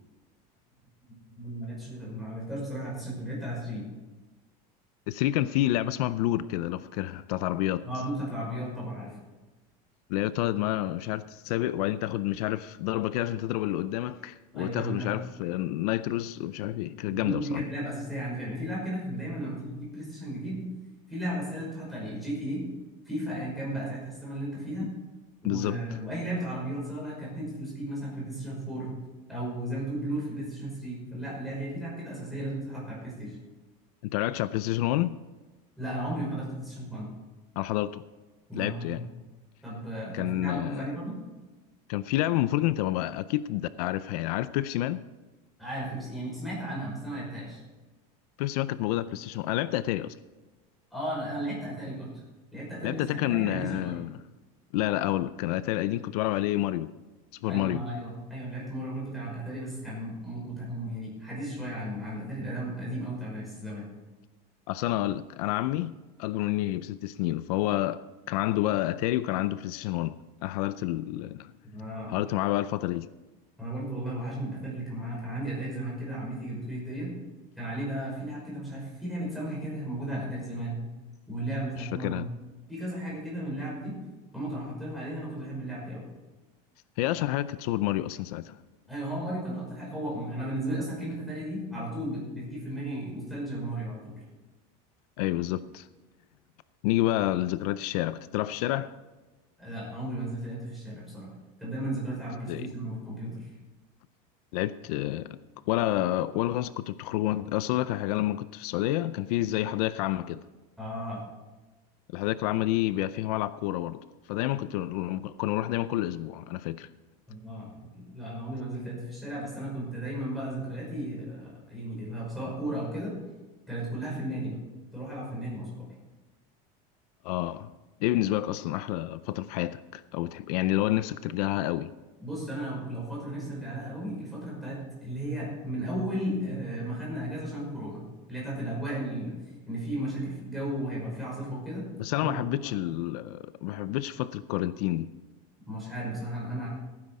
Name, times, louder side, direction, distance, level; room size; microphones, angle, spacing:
voice 1, 1.1-3.9 7.8-9.2 14.5-15.2 17.0-20.6 21.1-22.7 23.0-24.9 25.4-28.9 29.3-33.4 35.8-37.1 38.5-39.1 39.6-41.2 45.6-47.6 50.9-52.2 52.5-54.0 57.4-63.8 71.7-72.2 73.6-77.1 77.6-80.8 81.3-82.3 82.7-84.0 84.3-86.0 88.9-94.1 99.6-101.3 101.6-103.5 110.8-111.2 117.3-123.1 123.7-124.6 124.9-125.7 132.2-138.0 138.3-139.3 139.7-141.8 142.2-142.7 145.7-146.7, right 1 dB, ahead, 5.6 m, -35 dB
voice 2, 5.1-7.9 10.1-17.6 24.8-24.9 25.4-26.0 34.0-35.2 37.6-38.0 38.5-39.1 40.1-40.9 41.9-45.0 48.4-50.2 52.8-54.2 54.7-56.9 57.4-57.8 64.7-65.9 66.2-71.5 72.1-73.1 81.8-82.3 87.0-88.6 95.2-95.9 96.8-99.0 102.5-102.6 104.5-105.4 105.7-110.4 112.1-116.9 127.2-127.7 128.0-131.9 142.0-145.1, left 15 dB, 80° left, 0.5 m, -29 dB
16.0 x 9.7 x 4.9 m
cardioid pair, 180°, 19 cm